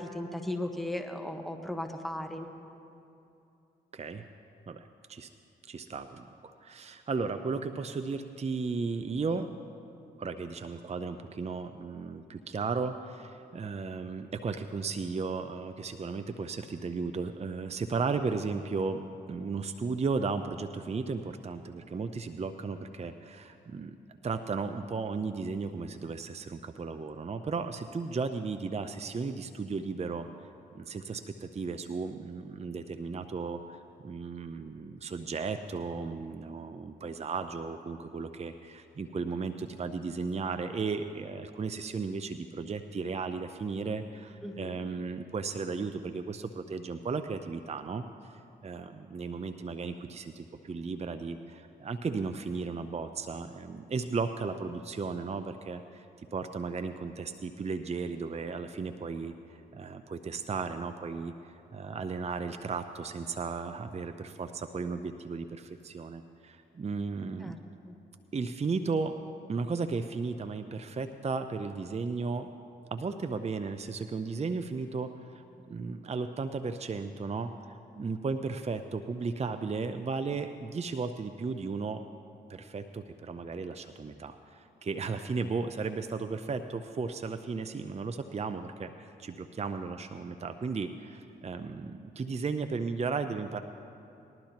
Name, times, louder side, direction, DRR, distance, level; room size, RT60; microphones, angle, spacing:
voice 1, 0.0-2.5 44.4-44.8 67.4-67.6 67.9-68.0, left 1 dB, ahead, 5 dB, 1.3 m, -36 dB
voice 2, 3.9-4.3 4.7-5.3 5.7-9.5 10.2-19.0 19.3-24.0 24.2-30.3 30.7-56.1 56.3-67.6 68.3-69.1 69.5-72.5 72.9-82.0 82.5-93.6, right 4 dB, 35° right, 8 dB, 0.6 m, -35 dB
20.0 x 12.0 x 2.9 m, 2.7 s
supercardioid pair, 40°, 20 cm